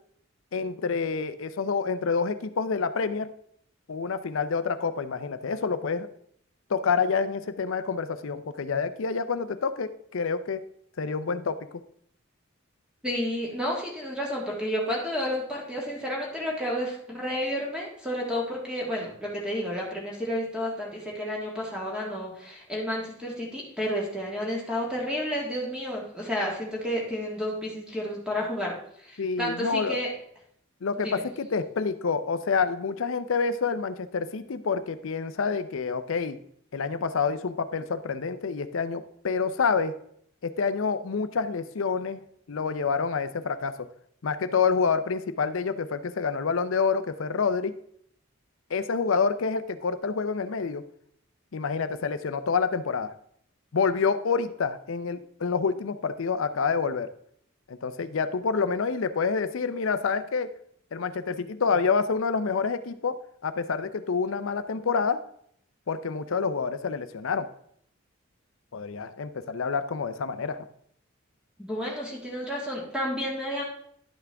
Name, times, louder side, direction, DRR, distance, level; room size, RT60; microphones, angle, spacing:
voice 1, 0.5-3.3 3.9-6.1 6.7-10.6 11.0-11.6 29.2-30.0 30.8-36.4 36.7-39.9 40.4-43.9 44.2-47.7 48.7-50.8 51.5-53.1 53.7-57.1 57.7-60.5 60.9-63.2 63.4-65.2 65.9-67.5 68.7-70.6, left 5 dB, 75° left, 11 dB, 0.5 m, -27 dB
voice 2, 13.0-30.1 31.0-31.2 71.6-73.7, equal, 5° right, -3 dB, 1.6 m, -31 dB
11.0 x 5.9 x 3.4 m, 0.68 s
head